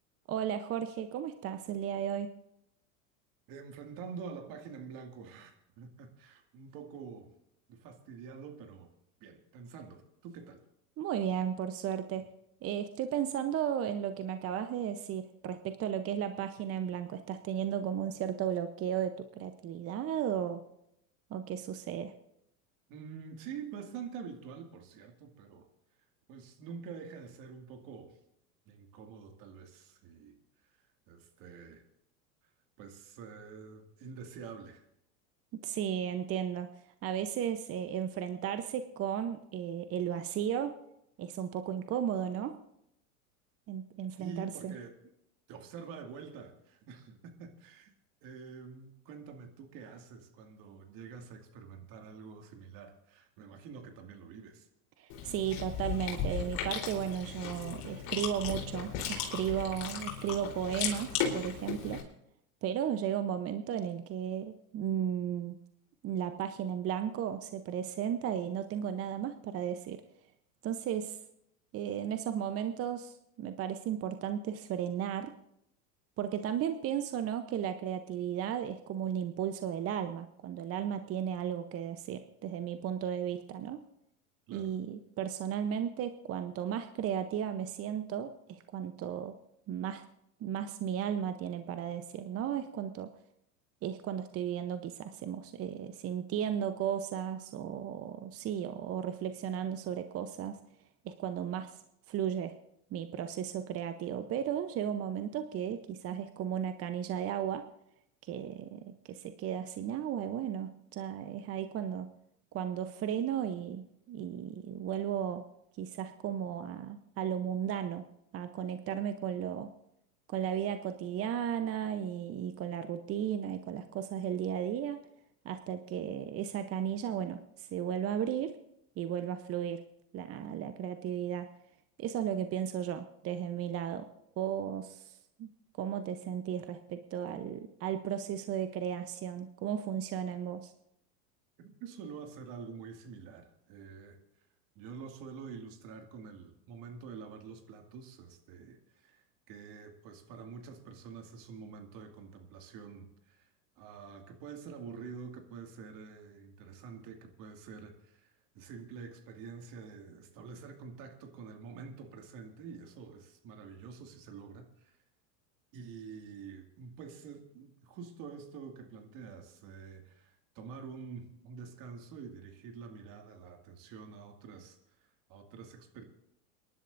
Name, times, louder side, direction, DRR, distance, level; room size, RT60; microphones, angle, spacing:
voice 1, 0.3-2.3 11.0-12.3 12.6-20.6 21.3-22.1 35.5-36.7 37.0-40.8 41.2-42.6 43.7-44.7 55.0-62.0 62.6-65.6 66.0-70.0 70.6-71.2 71.7-75.3 76.2-83.8 84.5-89.3 89.7-90.0 90.4-93.1 93.8-100.6 101.0-101.8 102.1-102.5 102.9-107.6 108.3-112.1 112.5-115.4 115.8-118.0 118.3-119.7 120.3-125.0 125.4-128.5 129.0-129.8 130.1-131.5 132.0-134.1 134.4-135.5 135.8-140.7, right 9 dB, 35° right, 8 dB, 0.8 m, -35 dB
voice 2, 3.5-7.3 7.7-8.9 9.2-10.6 22.9-25.7 26.3-28.2 28.7-30.3 31.1-31.8 32.8-34.8 44.2-44.9 45.5-47.9 48.2-54.7 84.5-84.7 141.6-144.2 144.8-153.5 153.8-158.3 158.5-165.0 165.7-176.0, right 6 dB, 50° right, 4 dB, 2.3 m, -47 dB
Chewing mastication, 55.1-62.0, left 7 dB, 50° left, 3.9 m, -36 dB
29.0 x 11.0 x 2.6 m, 0.77 s
hypercardioid pair, 110°, 42 cm